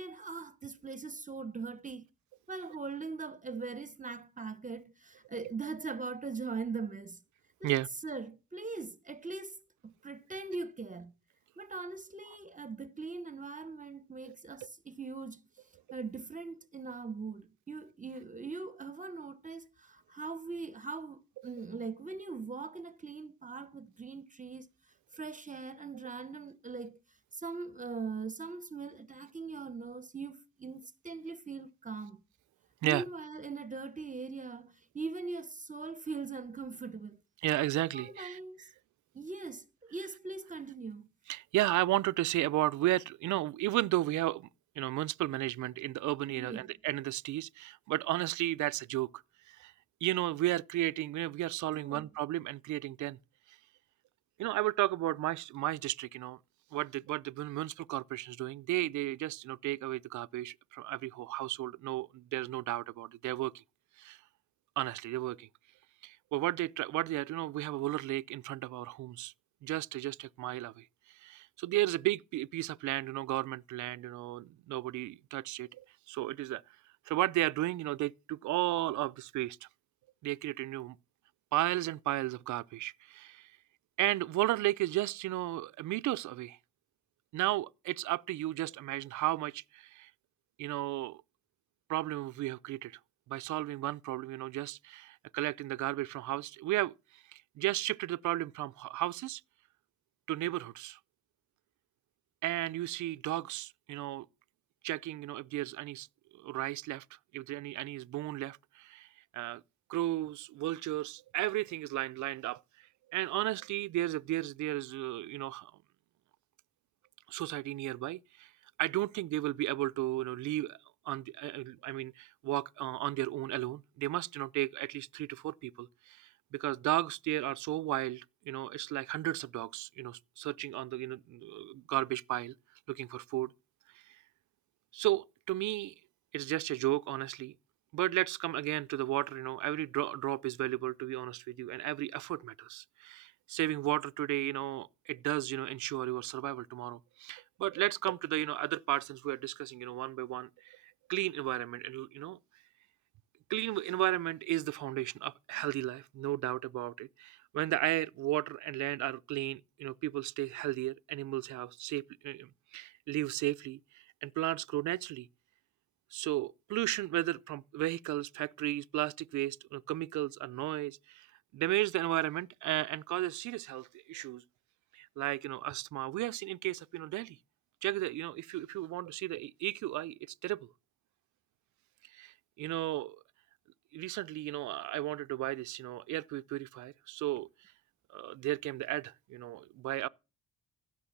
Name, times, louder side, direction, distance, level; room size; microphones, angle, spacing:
voice 1, 0.0-2.1 2.5-7.2 7.6-7.8 8.0-11.1 11.6-15.4 15.9-24.7 25.1-27.0 27.3-32.2 32.8-37.2 37.9-38.7 39.1-41.1 46.3-46.7 51.7-52.1, right 4 dB, 25° right, 0.9 m, -41 dB
voice 2, 37.4-38.4 41.3-44.5 44.8-49.1 49.5-49.7 50.0-53.2 54.4-56.4 56.7-63.5 64.0-64.2 64.8-65.5 66.0-69.3 69.6-70.9 71.2-76.6 77.1-79.7 80.2-81.0 81.5-83.5 84.0-86.6 87.3-90.1 90.6-91.2 91.9-93.0 93.3-96.9 97.3-99.4 100.3-101.0 102.4-104.3 104.8-106.1 106.3-107.0 107.3-109.1 109.3-109.6 109.9-112.6 113.1-115.7 117.3-118.5 118.8-120.8 121.1-132.5 132.9-133.5 134.9-135.9 136.3-137.5 137.9-152.4 153.5-165.3 166.1-171.3 171.5-174.4 174.9-177.4 177.8-180.7 182.1-183.2 183.9-187.5 188.1-190.1, right 16 dB, 75° right, 0.5 m, -34 dB
15.5 x 6.1 x 7.3 m
cardioid pair, 90°, 30 cm